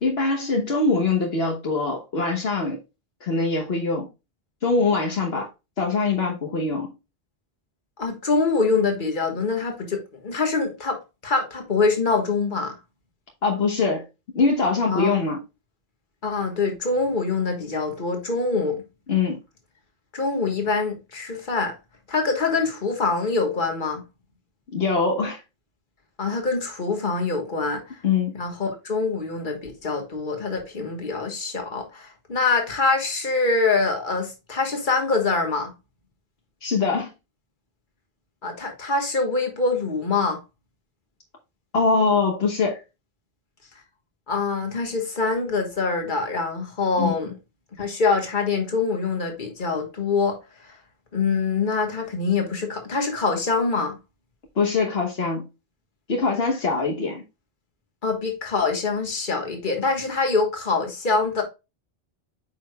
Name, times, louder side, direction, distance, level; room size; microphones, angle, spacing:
voice 1, 0.0-2.8 3.2-4.1 4.6-5.5 5.8-6.9 13.4-14.0 14.3-15.4 19.1-19.4 24.7-25.4 28.0-28.3 36.6-37.1 41.7-42.8 47.0-47.1 54.6-55.4 56.1-57.2, left 4 dB, 75° left, 1.4 m, -23 dB
voice 2, 8.0-12.7 14.9-15.2 16.2-18.8 20.1-21.7 22.1-24.0 26.2-28.0 28.3-35.7 38.4-40.4 44.3-47.3 47.8-50.4 51.1-54.0 58.0-61.4, left 4 dB, 50° left, 1.7 m, -24 dB
8.7 x 5.0 x 2.3 m
omnidirectional pair, 1.1 m